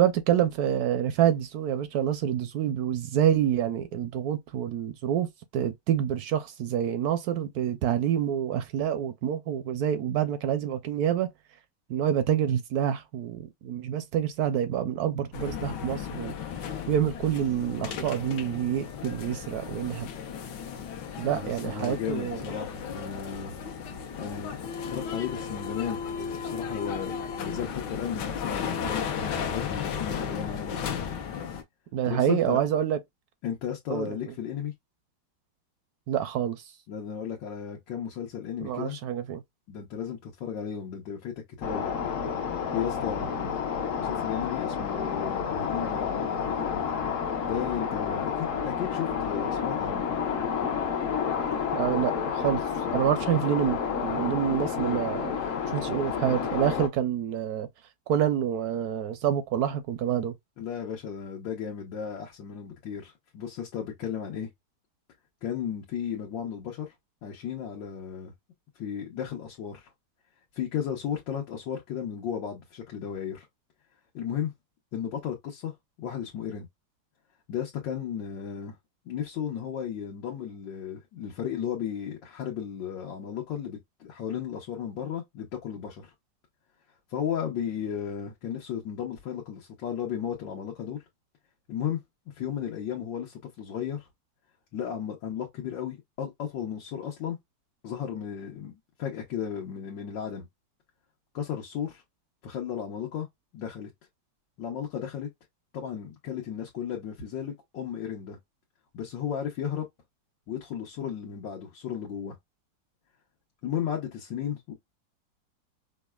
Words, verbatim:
بقى بتتكلم في رفاعي الدسوقي يا باشا، ناصر الدسوقي، وازاي يعني الضغوط والظروف ت- تجبر شخص زي ناصر بتعليمه واخلاقه وطموحه، وزي وبعد ما كان عايز يبقى وكيل نيابه ان هو يبقى تاجر سلاح، و- ومش بس تاجر سلاح، ده يبقى من اكبر تجار السلاح في مصر، و- ويعمل كل الاخطاء دي ويقتل ويسرق وينهب. لا يعني هو حياته. جامد بصراحة. أنا أنا اتفرجت عليه بس من زمان. بصراحة هو بالذات في القرآن من أحسن الحاجات ده اللي اتفرجت حقيقة، عليها. وعايز اقول لك. أنت يا اسطى اقول لك ليك إيه؟ في الأنمي؟ لا خالص. لا ده أنا أقول لك على كام مسلسل أنمي ما كده. اعرفش حاجة فيه. ده أنت لازم تتفرج عليهم، ده أنت يبقى فايتك كتير أوي. في يا اسطى مسلسل أنمي اسمه هجوم على العمالقة. ده أنت أكيد أكيد شفت سمعت عنه. آه لا خالص، انا ما اعرفش حاجه في الانمي، من ضمن الناس اللي ما شفتش انمي في حياتي. الاخر كان آه، كونان وسابق ولاحق والجماعه دول. لا يا باشا، ده, ده جامد، ده أحسن منهم بكتير. بص يا اسطى بيتكلم عن إيه. كان في مجموعة من البشر عايشين على في داخل أسوار، في كذا سور، ثلاث أسوار كده من جوه بعض في شكل دوائر. المهم إن بطل القصة واحد اسمه إيرين. ده يا اسطى كان آه، نفسه إن هو ينضم ل- للفريق اللي هو بيحارب العمالقة اللي بت- حوالين الأسوار من بره اللي بتاكل البشر. فهو بي آه، كان نفسه ينضم لفيلق الاستطلاع اللي هو بيموت العمالقة دول. المهم في يوم من الأيام وهو لسه طفل صغير لقى عم- عملاق كبير قوي، أ- اطول من السور اصلا، ظهر من فجأة كده من من العدم، كسر السور، فخلى العمالقة دخلت. العمالقة دخلت، طبعا كلت الناس كلها بما في ذلك ام ايرين ده. بس هو عرف يهرب ويدخل للسور اللي من بعده، السور اللي جوه. المهم عدت السنين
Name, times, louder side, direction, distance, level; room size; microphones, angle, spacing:
voice 1, 0.0-5.3 5.5-11.3 11.9-16.4 16.9-20.1 21.2-22.4 31.9-33.0 33.9-34.1 36.1-36.7 38.6-39.4 51.7-52.6 52.9-55.3 55.7-57.7 58.1-60.3, right 10 dB, 70° right, 1.0 m, -27 dB
sound 1, 15.3-31.6, left 7 dB, 75° left, 1.3 m, -35 dB
voice 2, 21.2-23.5 24.1-30.8 32.0-32.6 33.4-34.7 36.9-39.0 39.7-41.9 42.7-43.6 43.9-46.5 47.4-50.1 60.6-64.5 65.4-66.9 67.2-68.3 68.7-69.9 70.5-73.5 74.1-74.5 74.9-76.7 77.5-78.7 79.1-86.1 87.1-91.0 91.7-92.0 92.4-94.1 94.7-97.4 97.8-98.7 99.0-100.5 101.3-102.0 102.4-103.3 103.5-103.9 104.6-105.3 105.7-108.4 108.9-109.8 110.5-112.3 113.6-114.7, left 8 dB, 90° left, 1.6 m, -34 dB
sound 2, 41.6-56.9, left 7 dB, 55° left, 1.0 m, -30 dB
5.2 x 2.1 x 2.2 m
omnidirectional pair, 1.9 m